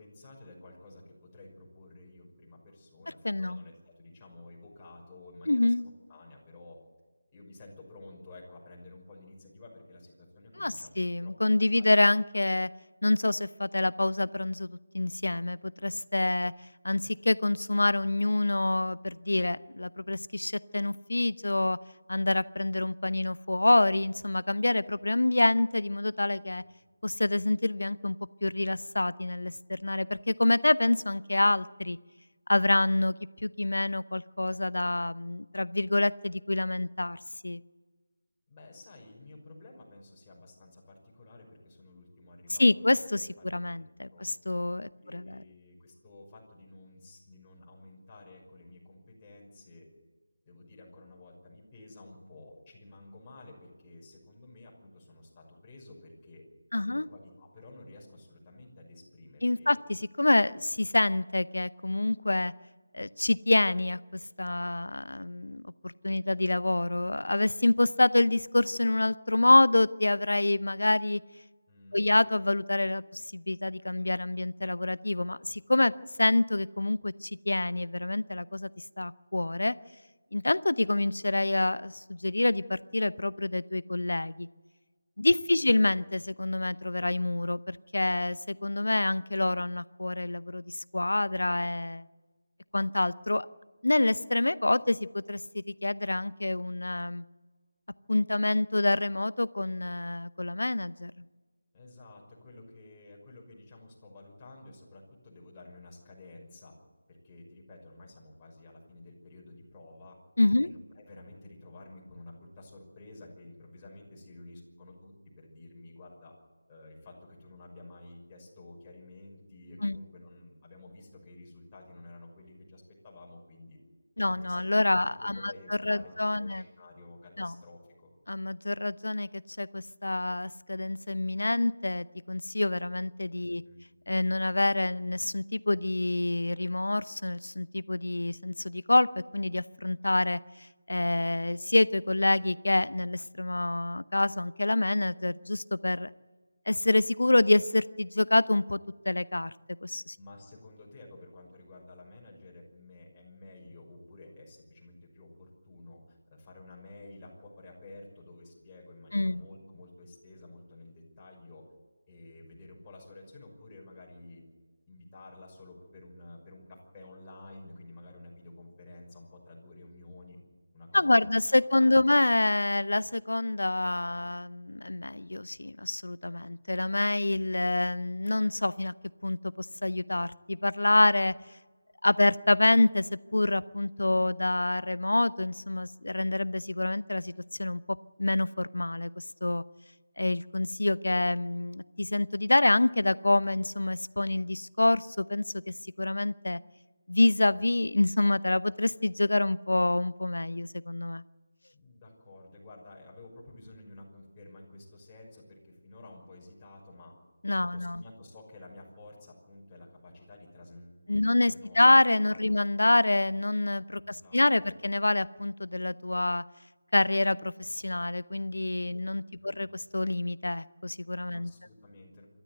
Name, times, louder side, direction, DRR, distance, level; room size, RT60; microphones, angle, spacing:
voice 1, 0.0-5.7 6.1-6.8 7.3-10.9 11.2-11.3 11.6-11.9 38.5-43.8 44.1-44.3 44.9-49.9 50.5-56.4 56.7-59.8 71.7-72.1 85.5-85.9 101.7-106.7 107.1-110.2 110.6-116.3 116.7-123.8 124.2-126.1 126.4-128.1 133.5-133.8 150.2-161.6 162.1-164.5 164.9-170.4 170.7-171.2 171.6-171.9 201.7-207.1 207.6-211.8 212.3-212.4 214.0-214.8 219.3-219.7 221.3-222.3, left 2 dB, 20° left, -3 dB, 6.0 m, -51 dB
voice 2, 3.2-3.6 5.5-5.8 10.6-12.7 13.0-16.5 16.8-21.8 22.1-26.6 27.0-28.2 28.4-32.0 32.5-37.6 42.6-45.4 56.7-57.1 59.4-62.5 62.9-64.0 64.4-71.2 71.9-75.9 76.2-78.7 79.0-79.7 80.3-84.5 85.2-92.1 92.7-93.5 93.8-97.2 98.1-101.1 110.4-110.7 119.8-120.0 124.2-126.6 127.4-127.5 128.3-133.6 134.1-140.4 140.9-146.1 146.7-148.8 149.0-149.5 149.8-150.2 159.1-159.4 170.9-178.9 179.2-181.3 182.0-187.3 187.6-187.8 188.2-189.6 190.2-196.6 197.1-201.2 207.4-208.0 211.1-216.4 216.9-221.5, left 2 dB, 70° left, 18 dB, 0.8 m, -27 dB
27.0 x 13.0 x 8.0 m, 1.4 s
figure-of-eight pair, 165°, 0 cm